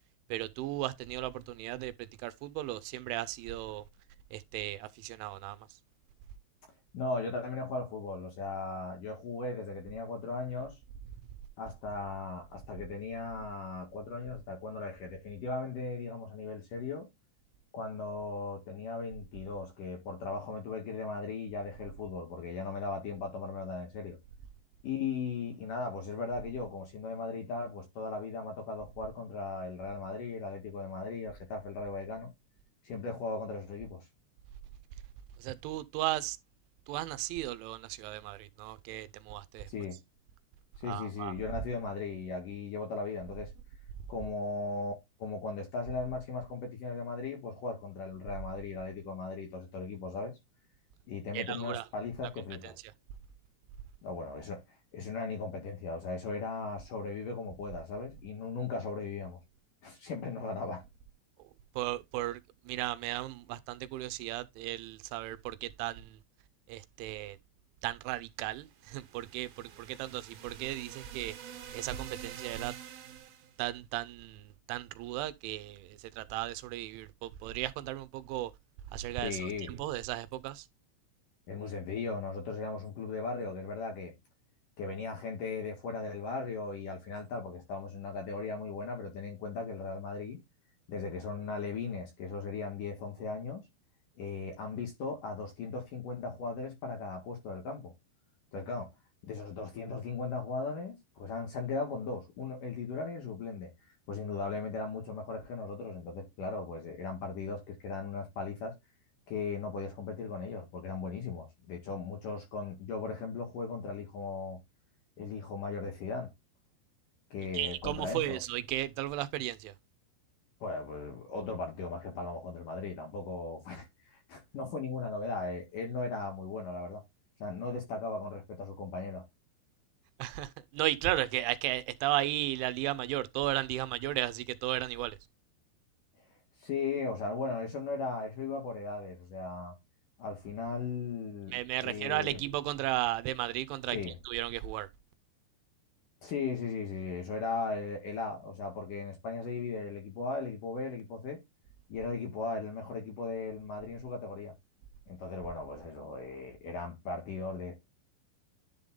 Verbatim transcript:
Pero tú has tenido la oportunidad de practicar fútbol o siempre has sido este aficionado nada más. No, yo también he jugado al fútbol. O sea, yo jugué desde que tenía cuatro años hasta, hasta que tenía cuatro años, hasta cuando la dejé. Definitivamente, digamos, a nivel serio, cuando tenía veintidós, que por trabajo me tuve que ir de Madrid y ya dejé el fútbol, porque ya no me daba tiempo a tomármelo tan en serio. Y, y nada, pues es verdad que yo, como siendo de Madrid y tal, pues toda la vida me ha tocado jugar contra el Real Madrid, el Atlético de Madrid, el Getafe, el Rayo Vallecano. Siempre he jugado contra esos equipos. O sea, tú, tú has, tú has nacido luego en la ciudad de Madrid, ¿no? Que te mudaste Sí, después. sí, sí, Ah, sí. va. Yo he nacido en Madrid y aquí llevo toda la vida. Entonces, como, como cuando estás en las máximas competiciones de Madrid, pues juegas contra el Real Madrid, el Atlético de Madrid, todos estos equipos, ¿sabes? Y te Era meten unas dura palizas la que flipas. competencia. No, bueno, eso, eso no era ni competencia. O sea, eso era sobrevive como puedas, ¿sabes? Y nu- nunca sobrevivíamos. Siempre nos ganaban. Por, por, mira, me da bastante curiosidad el saber por qué tan, este, tan radical. ¿Por qué, por, por qué tanto así? ¿Por qué dices que esa competencia era tan, tan, tan ruda que se trataba de sobrevivir? Po- ¿Podrías contarme un poco acerca de esos Sí, tiempos, de esas épocas? es muy sencillo. Nosotros éramos un club de barrio, que es verdad que, que venía gente de fuera del barrio y al final tal, porque estábamos en una categoría muy buena, pero ten en cuenta que el Real Madrid, desde que son alevines, que eso serían diez once años, eh, han visto a doscientos cincuenta jugadores para cada puesto del campo. Entonces, claro, de esos doscientos cincuenta jugadores, pues han- se han quedado con dos, uno, el titular y el suplente. Pues indudablemente eran mucho mejores que nosotros, entonces, claro, pues eh, eran partidos que es que eran unas palizas que no podías competir con ellos, porque eran buenísimos. De hecho, muchos con. Yo, por ejemplo, jugué contra el hijo, el hijo mayor de Zidane, que ¿Y cómo contra fue eso. eso? ¿Y qué tal fue la experiencia? Bueno, pues otro partido más que pagamos contra el Madrid, tampoco fue, no fue ninguna novedad. eh. Él no era muy bueno, la verdad. O sea, no destacaba con respecto a sus compañeros. No, y claro, es que, es que estaba ahí la Liga Mayor, todos eran ligas mayores, así que todos eran iguales. Sí, o sea, bueno, eso no era, eso iba por edades, o sea, al final, Me, me refiero al eh, equipo contra de Madrid contra quien sí, tuvieron que jugar. sí, sí, sí, sí, eso era el, el A, o sea, porque en España se divide el equipo A, el equipo B, el equipo C, y era el equipo A, era el mejor equipo del Madrid en su categoría. Entonces, bueno, pues eso, eh, eran partidos de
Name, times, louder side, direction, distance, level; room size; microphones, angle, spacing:
voice 1, 0.3-3.8 4.3-5.7 35.4-36.4 36.9-39.7 40.9-41.3 51.3-51.8 52.6-52.7 61.8-62.4 62.7-66.2 66.7-67.4 67.8-72.7 73.6-78.5 78.9-79.4 79.7-80.7 117.5-119.7 130.2-135.2 141.5-144.0 144.3-144.9, right 16 dB, 85° right, 3.0 m, -35 dB
voice 2, 6.9-10.8 11.6-17.1 17.7-24.2 24.8-32.3 32.8-34.1 39.7-40.0 40.8-43.5 44.1-44.9 45.2-50.3 51.1-52.8 54.0-54.6 54.9-59.4 59.8-60.8 79.1-79.7 81.5-84.1 84.8-90.4 90.9-93.6 94.2-97.9 98.5-98.9 99.2-103.7 104.1-108.7 109.3-114.6 115.2-116.3 117.3-118.4 120.6-127.0 127.4-129.2 136.6-139.7 140.2-141.6 141.8-142.4 143.9-144.2 146.2-151.4 151.9-154.5 155.1-157.7, left 4 dB, 55° left, 2.6 m, -37 dB
sound 1, 68.6-73.6, right 9 dB, 60° right, 2.7 m, -47 dB
10.5 x 3.5 x 3.8 m
omnidirectional pair, 5.5 m